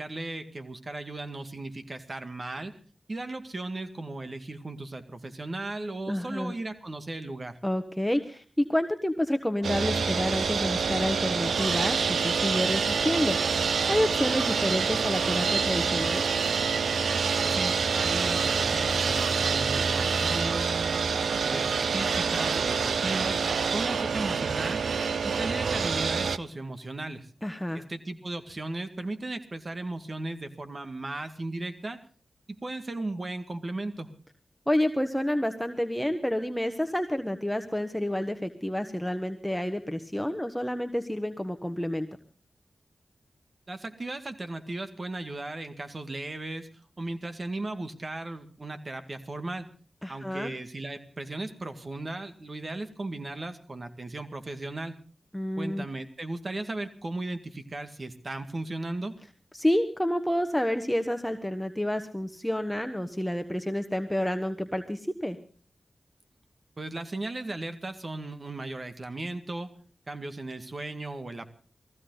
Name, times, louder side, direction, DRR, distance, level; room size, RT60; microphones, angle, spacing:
voice 1, 0.0-2.7 3.1-7.6 17.4-20.7 21.1-24.8 25.2-27.3 27.7-32.0 32.6-34.1 43.7-46.7 47.0-49.7 50.1-55.0 55.6-59.2 66.8-69.7 70.1-71.5, right 2 dB, 50° right, 8 dB, 2.1 m, -36 dB
voice 2, 6.1-6.5 7.6-16.2 27.4-27.9 34.7-42.1 50.0-50.5 55.3-55.9 59.5-65.4, left 1 dB, 5° left, 7 dB, 1.3 m, -29 dB
sound 1, 9.6-26.4, right 5 dB, 85° right, 0.6 m, -27 dB
20.0 x 15.0 x 4.0 m, 0.41 s
cardioid pair, 40°, 0 cm